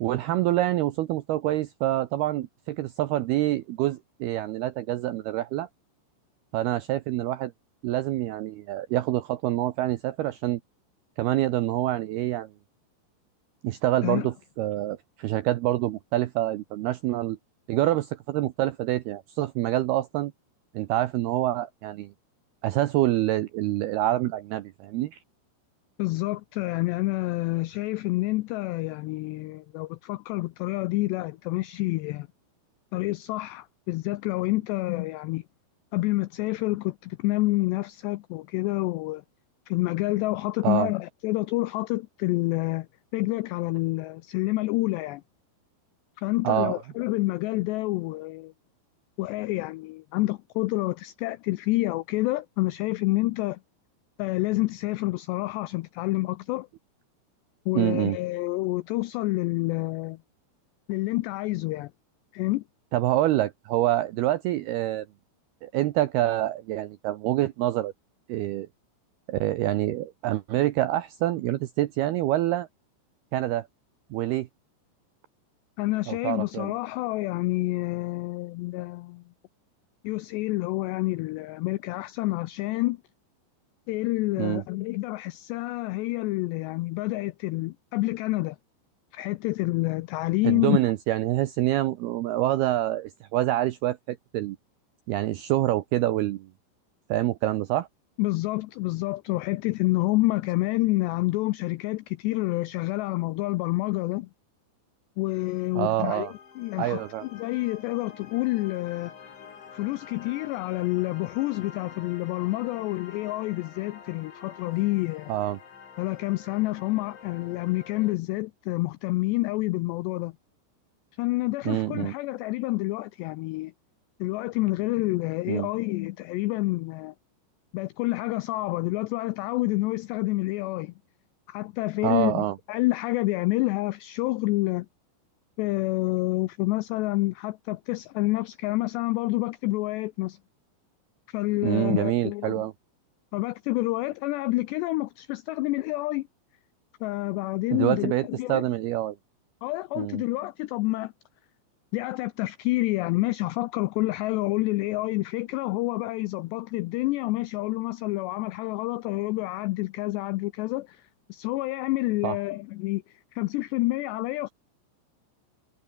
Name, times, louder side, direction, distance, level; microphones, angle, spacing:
voice 1, 0.0-5.7 6.5-7.5 7.8-10.6 11.2-12.5 13.6-17.4 17.7-20.3 20.7-22.1 22.6-25.2 40.6-40.9 46.4-46.7 57.8-58.2 62.9-65.1 65.6-67.9 68.3-68.7 69.3-72.7 73.3-73.7 74.1-74.5 76.1-76.8 84.4-84.6 90.4-94.6 95.1-96.5 97.1-97.9 105.8-106.3 106.8-107.3 115.3-115.6 121.7-122.1 125.5-125.7 132.0-132.6 141.6-142.7 147.7-149.2 150.0-150.2 162.2-162.4, right 15 dB, 80° right, 2.3 m, -26 dB
voice 2, 26.0-32.3 32.9-35.4 35.9-39.2 39.7-42.9 43.1-45.2 46.2-48.5 49.2-53.6 54.2-56.7 57.7-60.2 60.9-61.9 62.3-62.6 75.8-79.2 80.0-83.0 83.9-88.6 89.1-90.8 98.2-104.3 105.2-109.1 109.7-115.3 116.0-120.3 121.2-123.7 124.2-127.1 127.7-130.9 131.5-134.9 135.6-140.4 141.3-142.6 143.3-146.3 147.0-148.6 149.6-151.1 151.9-163.0 163.3-164.5, left 20 dB, 85° left, 2.4 m, -28 dB
sound 1, 105.3-118.2, left 7 dB, 65° left, 6.9 m, -48 dB
omnidirectional pair, 5.7 m